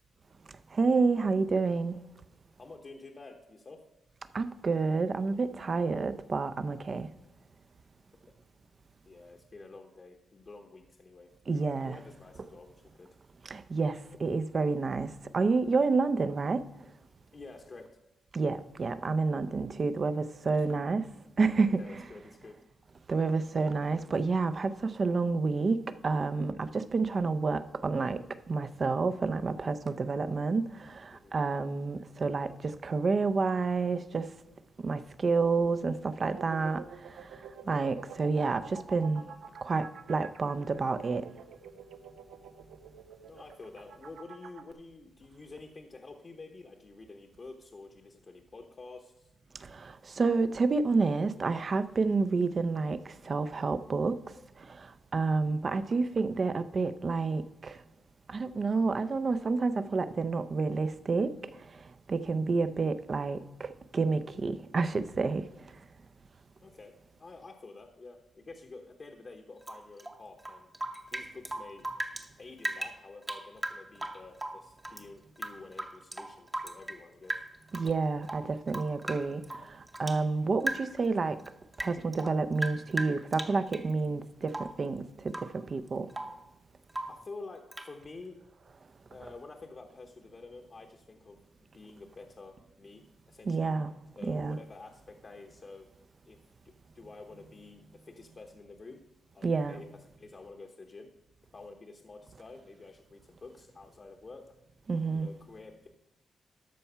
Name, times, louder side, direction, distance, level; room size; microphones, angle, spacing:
voice 1, 0.7-2.0 4.3-7.1 11.5-12.0 13.5-16.6 18.3-21.0 21.4-21.8 23.1-28.2 28.5-34.3 34.8-36.8 37.7-39.2 39.6-41.3 49.6-54.2 54.7-54.9 55.1-57.8 58.3-61.3 62.1-65.5 77.7-79.4 80.0-81.4 81.8-86.1 93.4-93.9 94.2-94.6 99.4-99.8 104.9-105.3, right 4 dB, 45° right, 0.5 m, -29 dB
voice 2, 2.6-3.8 9.0-13.1 17.3-17.9 20.7-20.8 21.7-22.6 31.1-31.4 43.3-49.3 66.6-66.9 67.2-70.7 71.1-71.9 72.4-77.4 87.1-88.4 89.1-91.4 91.7-93.8 94.2-95.9 96.3-99.0 99.3-99.9 100.2-101.1 101.5-104.4 105.1-106.0, left 3 dB, 40° left, 0.9 m, -49 dB
sound 1, 36.2-44.7, right 6 dB, 85° right, 0.6 m, -48 dB
Rain / Drip, 69.6-72.3 72.6-75.0 75.4-77.0 77.3-77.9 78.2-80.3 80.6-81.1 81.4-83.9 84.5-84.8 85.3-85.6 85.9-86.4 86.9-87.3 87.7-87.9, right 1 dB, 15° right, 0.8 m, -38 dB
13.0 x 4.5 x 5.6 m
cardioid pair, 80°, 0 cm